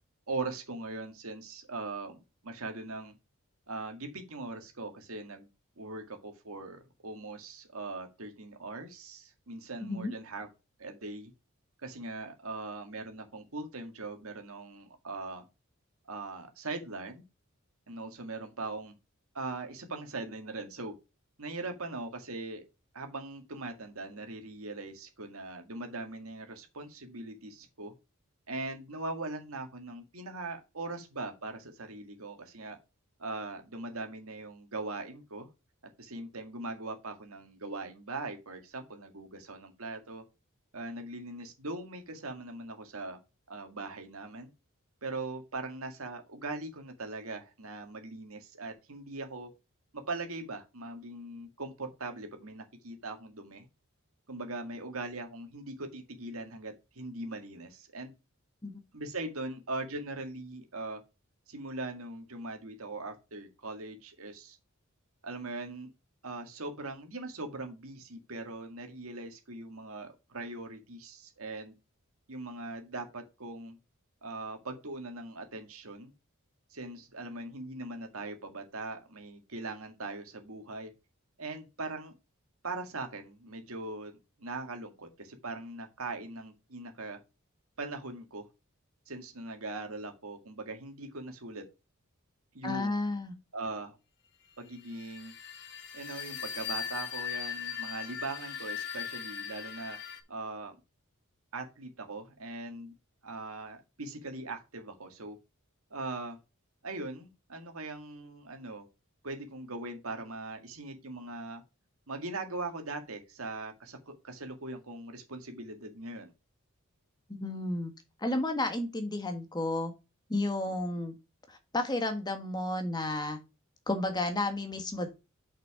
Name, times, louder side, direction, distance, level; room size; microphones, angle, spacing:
voice 1, 0.3-2.2 2.4-3.1 3.7-5.5 5.8-10.5 10.8-11.3 11.8-15.4 16.1-17.2 17.9-18.9 19.3-20.9 21.4-22.6 22.9-27.9 28.5-32.8 33.2-35.5 36.0-40.2 40.7-43.2 43.5-44.5 45.0-49.5 50.1-53.7 54.3-58.1 58.9-61.0 61.5-64.6 65.2-65.9 66.2-71.8 72.3-73.8 74.2-76.1 76.7-80.9 81.4-82.1 82.6-84.1 84.4-87.2 87.8-88.5 89.1-91.6 92.5-93.0 93.5-94.0 94.6-95.3 95.9-100.0 100.3-100.8 101.5-102.9 103.2-105.4 105.9-106.4 106.8-108.9 109.2-111.6 112.1-116.3, right 2 dB, 80° right, 2.0 m, -40 dB
voice 2, 9.8-10.1 58.6-58.7 92.6-93.3 117.3-117.9 118.2-119.9 120.3-121.1 121.5-123.4 123.9-125.1, left 2 dB, 20° left, 1.5 m, -32 dB
sound 1, 94.8-100.2, left 8 dB, 55° left, 1.2 m, -39 dB
6.2 x 5.9 x 4.9 m
head